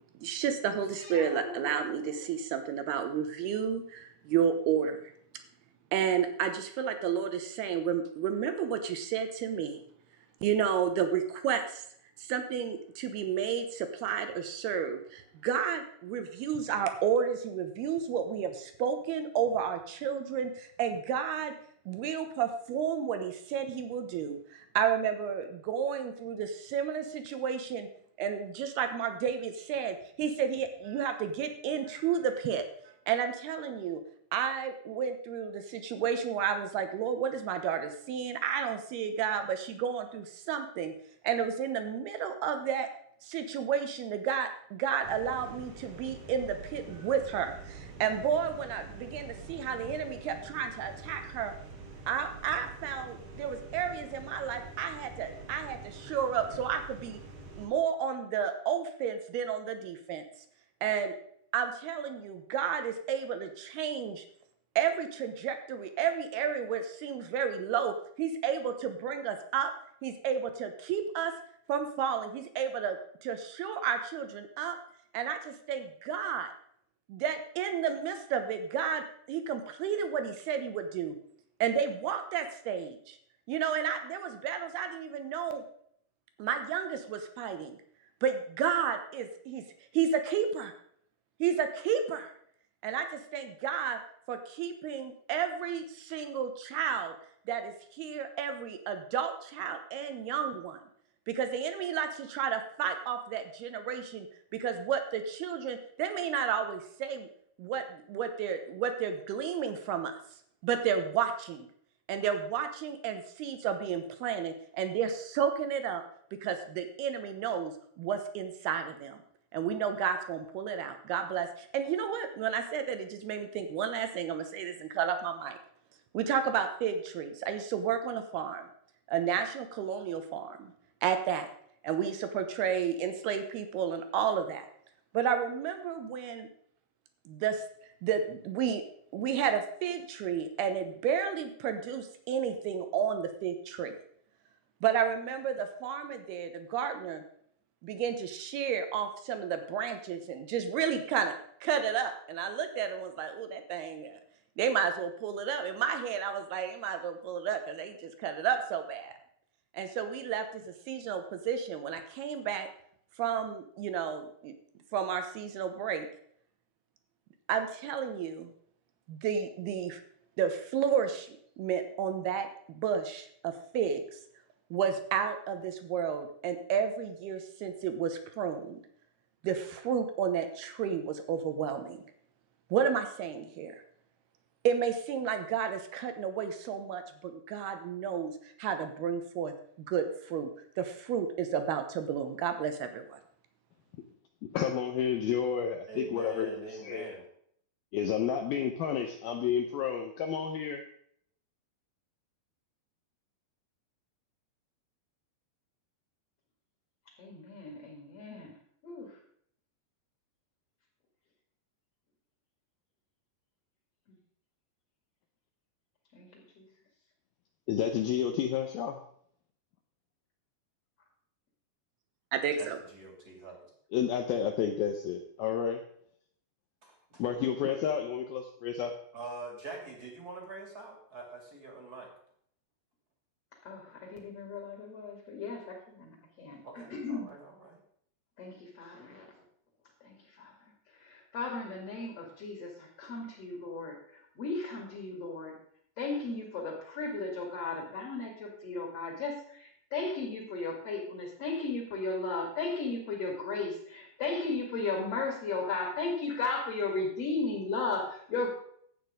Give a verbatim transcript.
it's just the Holy Spirit allowed me to see something about review your order. And I just feel like the Lord is saying, remember what you said to me. You know, the request, something to be made, supplied, or served. God reviews our orders. He reviews what we have spoken over our children. And God will perform what he said he will do. I remember going through the similar situation, and just like Mark David said, he said he, you have to get into the pit. And I'm telling you, I went through the situation where I was like, Lord, what is my daughter seeing? I don't see it, God, but she's going through something. And it was in the middle of that situation that God, God allowed me to be in the pit with her. And boy, when I began to see how the enemy kept trying to attack her, I, I found there was areas in my life I had to I had to shore up so I could be more on the offense than on the defense. And I'm telling you, God is able to change every trajectory, every area where it seems very low. He's able to bring us up. He's able to keep us from falling. He's able to, to shore our children up. And I just thank God that in the midst of it, God, he completed what he said he would do. And they walked that stage. You know, and I, there was battles I didn't even know my youngest was fighting. But God is, he's, he's a keeper. He's a keeper. And I just thank God for keeping every single child that is here, every adult child and young one. Because the enemy likes to try to fight off that generation, because what the children, they may not always say what, what they're what they're gleaming from us, but they're watching. And they're watching, and seeds are being planted, and they're soaking it up because the enemy knows what's inside of them. And we know God's going to pull it out. God bless. And you know what? When I said that, it just made me think one last thing. I'm going to say this and cut off my mic. We talk about fig trees. I used to work on a farm, a national colonial farm at that. And we used to portray enslaved people and all of that. But I remember when the, the we we had a fig tree, and it barely produced anything on the fig tree. But I remember the farmer there, the gardener, began to shear off some of the branches and just really kind of cut it up. And I looked at it and was like, oh, that thing, they might as well pull it up. In my head, I was like, they might as well pull it up because they just cut it up so bad. And so we left as a seasonal position. When I came back from, you know, from our seasonal break, I'm telling you, the the the flourishment on that bush of figs was out of this world. And every year since it was pruned, the fruit on that tree was overwhelming. What am I saying here? It may seem like God is cutting away so much, but God knows how to bring forth good fruit. The fruit is about to bloom. God bless everyone. Come on here, Joy. I think what I heard you say is, I'm not being punished, I'm being pruned. Come on here. Amen, amen. Whew. Thank you, Jesus. Is that the G O T hush, y'all? I think so. G O T hush. I think I think that's it. All right. Mark, you want to pray us out? You want me to close pray us out? Uh, Jackie, did you want to pray us out? I, I see you're on mic. Oh, I didn't even realize it was, but yes, I can. I can. Okay. All right, all right. Thank you, Father. Thank you, Father. Father, in the name of Jesus, I come to you, Lord. We come to you, Lord, thanking you for the privilege, oh God, of bowing at your feet, oh God. Just thanking you for your faithfulness, thanking you for your love, thanking you for your grace, thanking you for your mercy, oh God. Thank you, God, for your redeeming love, your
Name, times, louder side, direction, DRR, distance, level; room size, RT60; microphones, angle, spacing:
voice 1, 0.2-5.0 5.9-9.8 10.4-11.8 12.2-21.5 21.9-27.9 28.2-34.0 34.3-40.9 41.2-42.9 43.2-51.5 52.1-57.2 57.6-60.2 60.8-61.2 61.5-64.2 64.8-69.7 70.0-71.3 71.7-74.8 75.1-76.5 77.1-81.2 81.6-83.2 83.5-85.6 86.4-87.8 88.2-89.6 89.9-90.7 91.4-92.3 92.8-94.0 94.3-97.2 97.5-100.8 101.3-104.3 104.5-107.3 107.6-110.1 110.6-111.7 112.1-116.0 116.4-119.2 119.5-125.6 126.1-128.7 129.1-130.7 131.0-131.5 131.8-134.7 135.1-136.5 137.3-137.6 138.0-138.8 139.1-143.9 144.8-147.2 147.8-151.3 151.6-154.2 154.6-159.1 159.7-162.7 163.2-164.5 164.9-166.1 167.5-168.5 169.1-170.0 170.4-174.2 174.7-178.8 179.4-182.0 182.7-183.8 184.6-188.3 188.6-190.5 190.8-193.2 222.3-222.8, right 8 dB, 70° right, 8 dB, 2.9 m, -32 dB
sound 1, 0.8-2.7, left 4 dB, 60° left, 3.7 m, -45 dB
sound 2, 45.0-57.7, right 3 dB, 55° right, 2.0 m, -46 dB
voice 2, 194.4-197.1 197.9-200.8 217.7-219.0 223.9-225.8 227.2-228.9, left 8 dB, 75° left, 5 dB, 2.3 m, -31 dB
voice 3, 195.9-197.2 222.5-223.6 226.8-227.2 229.1-232.1 236.6-237.8, right 3 dB, 25° right, 1 dB, 2.3 m, -44 dB
voice 4, 207.2-208.5 208.8-209.1 216.1-216.6 233.6-237.3 238.4-239.2 240.0-240.5 241.0-245.5 246.0-258.5, left 3 dB, 40° left, 1 dB, 2.9 m, -35 dB
12.0 x 8.5 x 5.2 m, 0.64 s
omnidirectional pair, 5.1 m